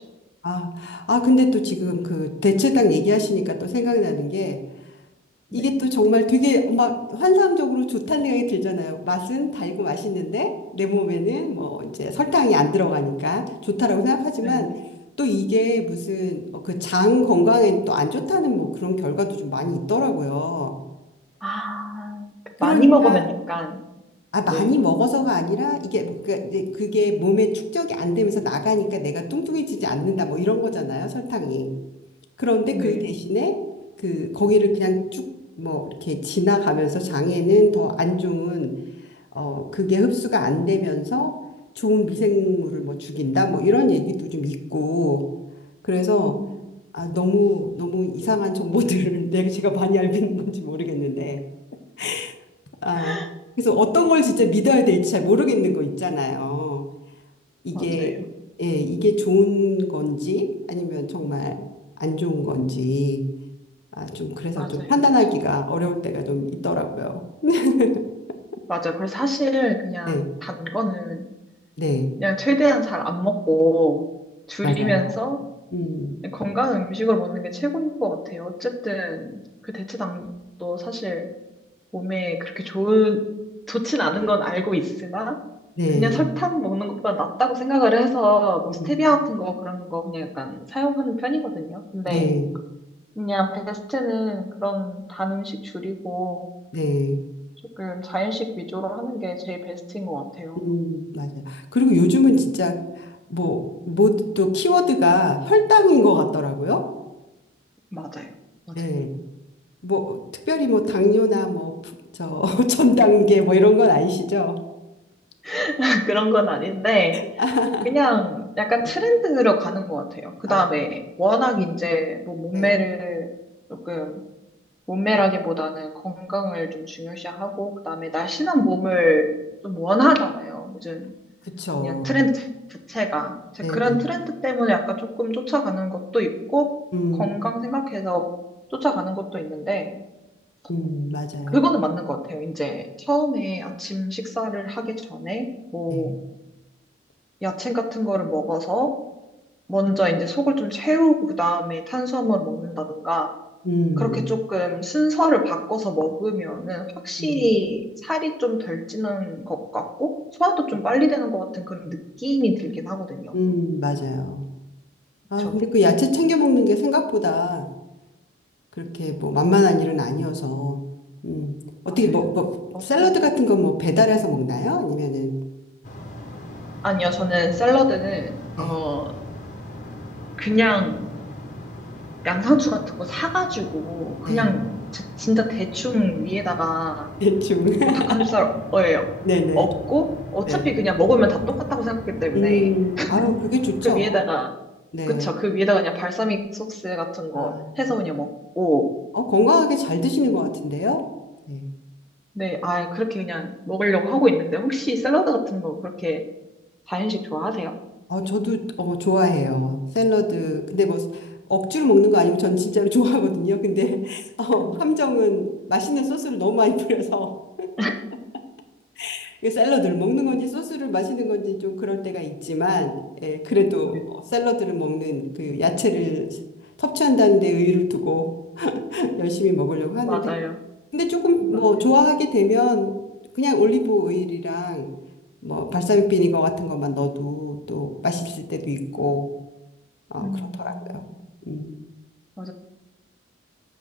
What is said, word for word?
아, 아, 근데 또 지금 그 대체당 얘기하시니까 또 생각나는 게 네. 이게 또 정말 되게 막 환상적으로 좋다는 생각이 들잖아요. 맛은 달고 맛있는데 내 몸에는 뭐 이제 설탕이 안 들어가니까 좋다라고 네. 생각하지만 또 이게 무슨 그 장 건강에 또 안 좋다는 뭐 그런 결과도 좀 많이 있더라고요. 아, 그 많이 먹으면 그러니까 약간, 아, 많이 네. 먹어서가 아니라 이게 뭐 그- 이제 그게 몸에 축적이 안 되면서 나가니까 내가 뚱뚱해지지 않는다 뭐 이런 거잖아요, 설탕이. 그런데 그 네. 대신에 그 거기를 그냥 쭉 뭐 이렇게 지나가면서 장에는 더 안 좋은 어 그게 흡수가 안 되면서 좋은 미생물을 뭐 죽인다 뭐 이런 얘기도 좀 있고 그래서 아 너무 너무 이상한 정보들을 내가 제가 많이 알고 있는 건지 모르겠는데 아, 그래서 어떤 걸 진짜 믿어야 될지 잘 모르겠는 거 있잖아요. 이게, 맞아요. 예, 이게 좋은 건지 아니면 정말 안 좋은 건지. 아, 좀 그래서 좀 맞아요. 판단하기가 어려울 때가 좀 있더라고요. 맞아요. 그래서 사실 그냥 네, 단 거는 네, 그냥 최대한 잘 안 먹고 맞아요. 줄이면서 음, 건강한 음식을 먹는 게 최고인 것 같아요. 어쨌든 그 대체당도 사실 몸에 그렇게 좋은, 좋진 않은 건 알고 있으나 그냥 네, 설탕 먹는 것보다 낫다고 생각을 해서 뭐 음, 스테비아 같은 거 그런 거 그냥 약간 사용하는 편이거든요. 근데 네, 그냥 베스트는 그런 단 음식 줄이고 네. 조금 자연식 위주로 하는 게 제일 베스트인 것 같아요. 음, 맞아요. 그리고 요즘은 진짜 뭐, 뭐 또 키워드가 혈당인 것 같더라고요. 맞아요. 맞아요. 네. 뭐 특별히 뭐 당뇨나 뭐 저 전단계 뭐 이런 건 아니시죠? 그런 건 아닌데, 그냥 약간 트렌드로 가는 것 같아요. 그 아, 다음에 워낙 이제 뭐 네. 몸매를 조금, 몸매라기보다는 건강을 좀 중요시하고, 그 다음에 날씬한 몸을 좀 원하잖아요. 요즘 그냥 그쵸. 트렌드 자체가. 제가 그런 네네. 트렌드 때문에 약간 조금 쫓아가는 것도 있고, 건강 음, 생각해서 쫓아가는 것도 있는데, 음, 맞아요. 그거는 맞는 것 같아요. 이제 처음에 아침 식사를 하기 전에 네. 뭐 야채 같은 거를 먹어서 먼저 이제 속을 좀 채우고 그다음에 탄수화물을 먹는다든가 그렇게 음, 조금 순서를 바꿔서 먹으면은 음, 확실히 살이 좀 덜 찌는 것 같고 소화도 좀 빨리 되는 것 같은 그런 느낌이 들긴 하거든요. 음, 맞아요. 아, 근데 그쵸? 그 야채 챙겨 먹는 게 생각보다 그렇게 뭐 만만한 일은 아니어서, 음, 어떻게 뭐, 맞아요. 뭐 샐러드 어, 같은 거 뭐 배달해서 먹나요? 아니면은, 아니요, 저는 샐러드는 네. 어 그냥 양상추 같은 거 사가지고 네. 그냥 지- 진짜 대충 위에다가 대충. 뭐 닭가슴살 어예요. 네네. 엎고 어차피 네. 그냥 먹으면 다 똑같다고 생각하기 때문에 음, 아유, 그게 그 좋죠. 위에다가 그쵸 네. 그 위에다가 그냥 발사믹 소스 같은 거 아, 해서 그냥 먹고 어, 건강하게 잘 드시는 것 같은데요? 네. 네, 아 그렇게 그냥 먹으려고 하고 있는데 혹시 샐러드 같은 거 그렇게 자연식 좋아하세요? 어, 저도 어, 좋아해요. 샐러드. 근데 뭐 억지로 먹는 거 아니고 전 진짜로 좋아하거든요. 근데 어, 함정은 맛있는 소스를 너무 많이 뿌려서 이 샐러드를 먹는 건지 소스를 마시는 건지 좀 그럴 때가 있지만 예, 그래도 네. 어, 샐러드를 먹는 그 야채를 섭취한다는 데 의의를 두고 열심히 먹으려고 하는데 맞아요. 근데 조금 뭐 맞아요. 좋아하게 되면 그냥 올리브 오일이랑 뭐 발사믹 비니거 같은 것만 넣어도 또 맛있을 때도 있고 어, 음, 그렇더라고요. 음. 맞아.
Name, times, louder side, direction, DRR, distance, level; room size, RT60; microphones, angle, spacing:
voice 1, 0.4-4.6 5.5-14.7 15.2-20.8 22.6-23.2 24.3-31.7 32.4-33.6 34.0-35.2 35.6-38.7 39.3-41.3 41.8-45.2 45.9-46.4 46.9-51.4 52.0-52.3 52.8-53.2 53.6-56.8 57.6-58.1 58.6-61.7 62.0-63.2 64.0-68.0 70.1-70.3 71.8-72.1 74.6-75.1 75.7-76.1 85.8-86.2 88.7-89.0 92.1-92.5 96.7-97.2 100.6-106.9 108.8-109.1 109.8-110.2 110.5-111.7 112.2-114.6 117.4-117.9 120.5-120.6 122.5-122.7 131.5-132.1 133.6-134.0 136.9-137.3 140.7-141.6 145.9-146.1 153.6-154.2 157.2-157.4 163.3-164.4 165.3-167.7 168.8-170.8 171.2-171.5 171.9-172.5 172.8-175.3 178.6-178.7 184.3-184.5 187.2-188.3 189.2-189.7 190.5-190.7 192.3-194.2 194.9-195.3 197.3-198.0 199.1-201.0 201.5-201.7 208.1-217.3 217.6-217.7 219.0-223.0 223.2-226.3 226.8-228.3 228.6-230.3 230.9-232.9 233.3-234.9 235.4-239.3 240.1-240.3 240.6-241.0 241.5-241.7, left 2 dB, 60° left, 8 dB, 0.8 m, -21 dB
voice 2, 14.4-14.7 21.4-22.3 22.6-23.8 24.5-24.7 32.7-33.0 46.2-46.6 52.9-53.3 57.7-58.1 64.6-64.9 68.7-71.2 72.2-74.1 74.5-75.4 76.3-80.3 80.6-81.3 81.9-83.2 83.7-85.4 85.9-92.3 93.2-96.5 97.8-100.6 107.9-108.3 115.4-117.2 117.8-123.3 123.9-124.1 124.9-129.4 129.6-131.1 131.8-132.5 132.9-136.7 137.2-138.2 138.7-139.9 141.5-146.1 147.4-148.9 149.7-153.3 154.0-160.1 160.4-163.4 165.4-165.6 171.9-172.0 172.7-172.8 176.8-179.1 180.4-181.0 182.2-184.6 184.9-187.1 188.1-189.0 189.6-190.1 190.3-192.7 193.0-193.2 193.8-194.5 195.1-198.3 198.6-198.9 202.4-206.2 206.9-207.7 217.8-217.9 223.9-224.0 230.0-230.6 240.2-241.1 242.4-242.5, equal, ahead, 3 dB, 0.8 m, -23 dB
sound 1, 175.8-194.0, left 1 dB, 40° left, 1.3 m, -37 dB
6.4 x 6.2 x 7.3 m, 0.99 s
head